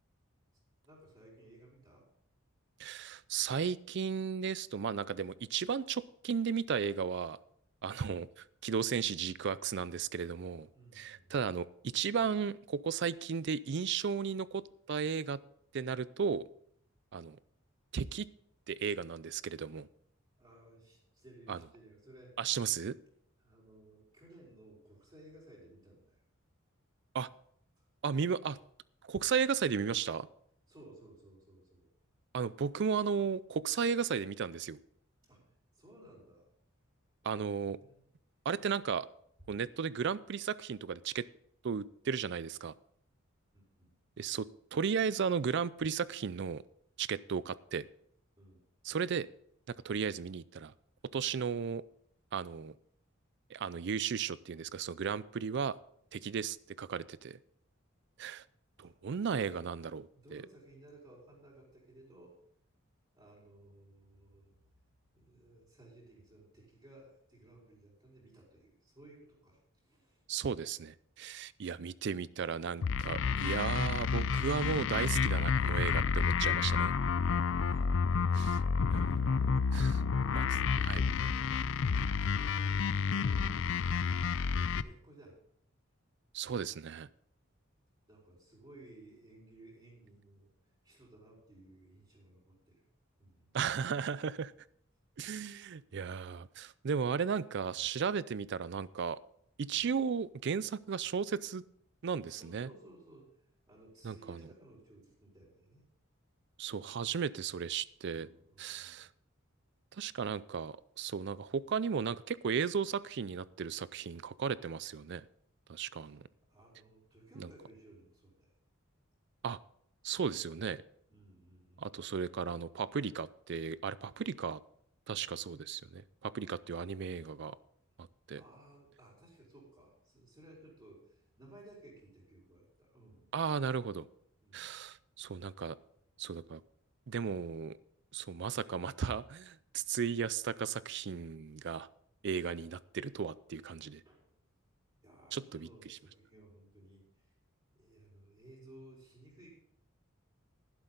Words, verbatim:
なんか最近映画見た？最近ですと、まあなんかでも一番直近で見た映画は、あの、機動戦士ジークアックスなんですけれども、うん。ただあの、一番ここ最近で印象に残った映画ってなると、あの、敵って映画なんですけれども、ああ、知ってるよ、あの、知ってるよ。それ、あ、知ってますあの、去年の国際映画祭で見たんだよ。あ、あ、見ま、あ、国際映画祭で見ました。そうそうそうそうそう。あの、僕もあの、国際映画祭で見たんですよ。あ、そうなんだ。あの、あれってなんか、こうネットでグランプリ作品とかでチケット売ってるじゃないですか。うんで、そう、とりあえずあのグランプリ作品のチケットを買って、うん。うん。それで、なんかとりあえず見に行ったら、今年の、あの、あの優秀賞っていうんですか、そのグランプリは敵ですって書かれてて、どんな映画なんだろうっどのて。作品になるか分かんなかったけれど、あの最終的にその敵が敵グランプリだったんで見たという、そういうことか。そうですね。いや、見てみたらなんか、いやー、僕はもう大好きだな、この映画って思っちゃいましたね。うん。まず、はい。売れっ子じゃん。そうですね。なんかすごい演技、演技の人だなっていう印象が残ってる。うん。いやー、でもあれなんか調べてみたらなんか、一応原作が小説なんですね。そうそうそうそう。あの、なんかあの、筒井孝の小説みたいなね。そう、初めてそれ知って、うん確かなんか、そう、なんか他にもなんか結構映像作品になってる作品書かれてますよね。確かあの、あの、時なんか、をかける少女もそうだよ。あ、そうですよね。うんうんあとそれからあの、パプリカって、あれパプリカ、確かそうですよね。パプリカっていうアニメ映画があって。あーあ、確かにそうか。そ、それはちょっと名前だけ聞いた記憶があった。うん。ああ、なるほど。うん。そう、なんか、そうだから、でも、そう、まさかまた、筒井康隆作品が映画になってるとはっていう感じで、いやー、ちょっとびっくりこのしました。作品は本当に、えーあの映像しにくい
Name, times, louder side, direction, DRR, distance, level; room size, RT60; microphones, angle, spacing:
voice 1, 0.8-2.1 10.7-11.4 20.4-22.4 23.4-26.2 30.7-31.9 35.2-36.5 37.2-38.0 43.5-44.0 48.4-48.6 58.8-58.9 59.2-59.8 60.1-62.3 63.1-64.6 65.1-70.2 77.1-77.9 78.2-78.6 79.8-81.6 82.2-83.7 84.3-85.4 88.1-90.5 90.8-92.8 93.2-93.5 102.3-105.9 108.1-109.1 116.0-116.1 116.5-118.5 121.1-122.2 128.3-133.3 134.4-134.7 144.0-144.3 145.0-147.3 147.7-149.6, right 1 dB, 25° right, -3 dB, 4.3 m, -58 dB
voice 2, 2.8-7.4 7.8-10.7 11.0-15.4 15.7-16.5 17.1-17.4 17.9-18.3 18.7-19.9 21.5-21.6 22.4-23.0 27.1-27.3 28.0-28.6 29.0-30.3 32.3-34.8 37.2-37.8 38.5-39.1 39.5-41.3 41.6-42.7 44.2-46.6 47.0-47.9 48.8-49.3 49.8-50.7 51.1-51.8 52.3-52.7 53.5-55.8 56.1-57.4 58.2-58.4 58.8-60.0 60.3-60.4 70.3-76.9 78.3-78.6 78.9-79.2 79.7-80.0 80.3-80.4 80.9-81.0 86.3-87.1 93.5-94.5 95.2-99.2 99.6-101.6 102.0-102.7 104.0-104.4 106.6-108.3 108.6-109.1 109.9-115.2 115.7-116.2 117.4-117.5 119.4-119.6 120.0-120.8 121.8-124.6 125.1-127.5 128.3-128.4 133.3-134.1 134.5-135.8 136.2-136.6 137.1-137.7 138.1-141.9 142.2-144.0 145.3-146.0, right 6 dB, 55° right, 19 dB, 0.4 m, -35 dB
sound 1, 72.8-84.8, left 5 dB, 65° left, 0.4 m, -30 dB
11.5 x 11.5 x 4.0 m, 0.69 s
head